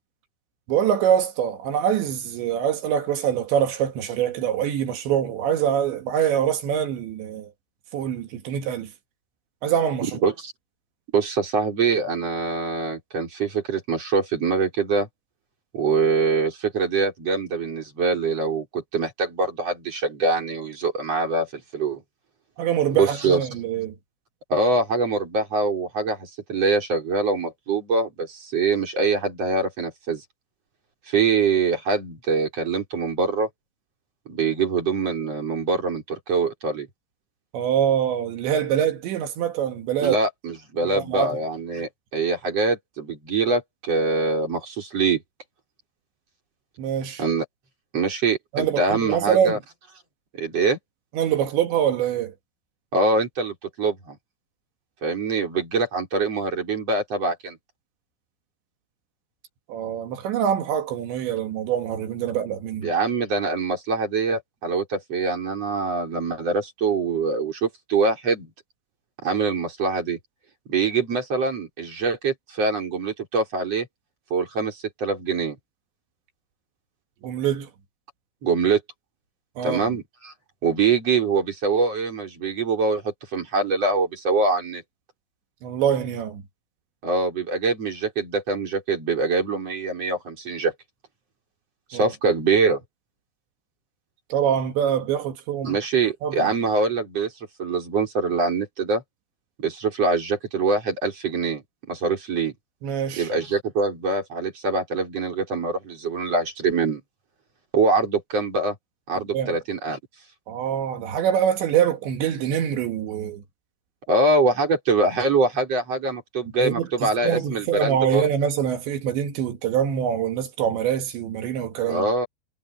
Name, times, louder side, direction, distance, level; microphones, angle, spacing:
voice 1, 0.7-7.5 7.9-8.9 9.6-10.1 22.6-24.0 37.5-40.2 40.9-41.3 46.8-47.2 48.5-49.6 51.1-52.3 59.7-62.9 77.2-77.7 79.6-79.8 85.6-86.4 91.9-92.1 94.3-95.8 96.2-96.5 102.8-103.3 109.3-109.5 110.5-113.4 116.6-122.1, right 9 dB, 70° right, 3.9 m, -24 dB
voice 2, 10.0-10.5 11.1-15.1 15.7-21.5 21.7-22.0 22.9-23.4 24.5-30.2 31.1-33.5 34.3-36.9 40.0-45.2 47.2-47.4 47.9-49.6 50.4-50.8 52.9-54.2 55.0-57.6 62.8-68.5 69.2-70.2 70.7-73.9 74.3-75.6 78.4-78.8 79.6-80.3 80.6-84.8 87.0-90.7 91.9-92.8 95.6-97.3 97.6-99.0 99.6-101.6 101.9-102.5 103.2-107.0 107.7-108.7 109.1-110.0 114.1-118.2 121.9-122.3, right 4 dB, 35° right, 5.2 m, -24 dB
omnidirectional pair, 5.5 m